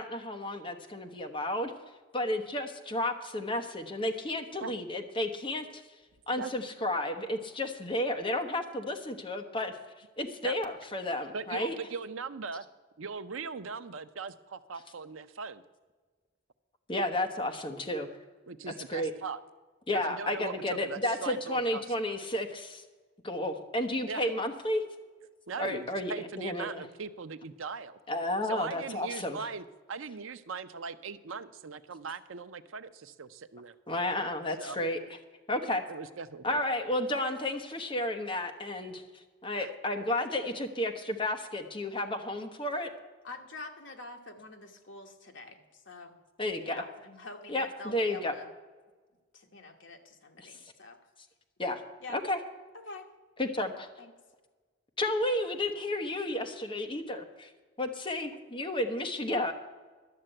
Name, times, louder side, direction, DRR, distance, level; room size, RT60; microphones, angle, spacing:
voice 1, 0.0-1.7 2.1-5.8 6.3-9.7 10.2-11.7 16.9-18.1 18.7-19.1 19.9-22.8 23.2-24.8 25.6-26.8 28.1-29.5 33.9-35.0 35.5-35.8 36.4-39.0 39.4-42.9 46.4-46.8 47.5-48.3 51.6-51.8 52.1-52.4 53.4-53.9 55.0-57.5 57.8-59.5, left 1 dB, 25° left, 4 dB, 1.0 m, -32 dB
voice 2, 11.3-12.7 13.0-15.6 18.5-19.4 19.9-21.9 24.1-24.3 25.5-28.0 28.4-33.7 34.6-34.8 35.9-36.6 39.5-39.7, right 5 dB, 80° right, 11 dB, 0.6 m, -40 dB
voice 3, 43.2-46.2 46.6-48.5 49.3-51.0 52.0-52.2 52.7-53.1 54.0-54.1, left 3 dB, 70° left, 4 dB, 1.4 m, -46 dB
11.5 x 6.7 x 8.9 m, 1.3 s
head